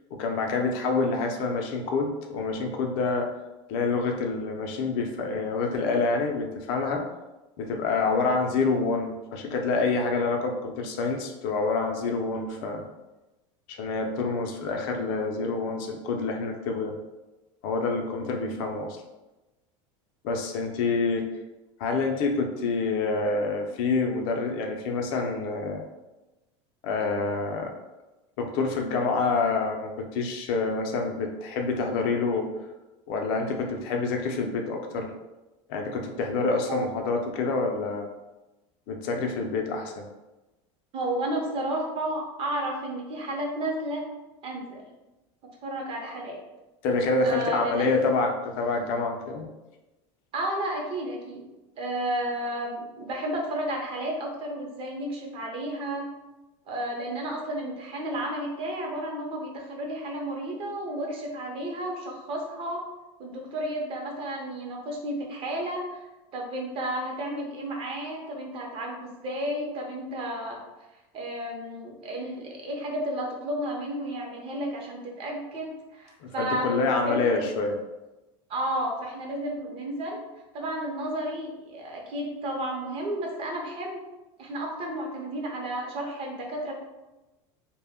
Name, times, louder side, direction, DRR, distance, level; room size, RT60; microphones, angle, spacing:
voice 1, 0.1-3.3 3.7-7.1 7.6-12.8 13.7-16.9 17.6-19.0 20.2-21.3 21.8-25.9 26.8-27.7 28.4-32.5 33.1-35.1 35.7-38.1 38.9-40.1 46.8-49.5 76.2-77.8, left 3 dB, 60° left, 2 dB, 0.5 m, -27 dB
voice 2, 40.9-44.1 44.4-44.8 45.6-46.4 47.2-47.9 50.3-51.4 51.8-56.1 56.7-62.8 63.2-66.0 66.3-70.6 71.1-77.4 78.5-80.2 80.5-84.0 84.4-86.7, right 1 dB, 35° right, 0 dB, 0.6 m, -32 dB
2.1 x 2.1 x 3.4 m, 1.0 s
supercardioid pair, 130°, 15 cm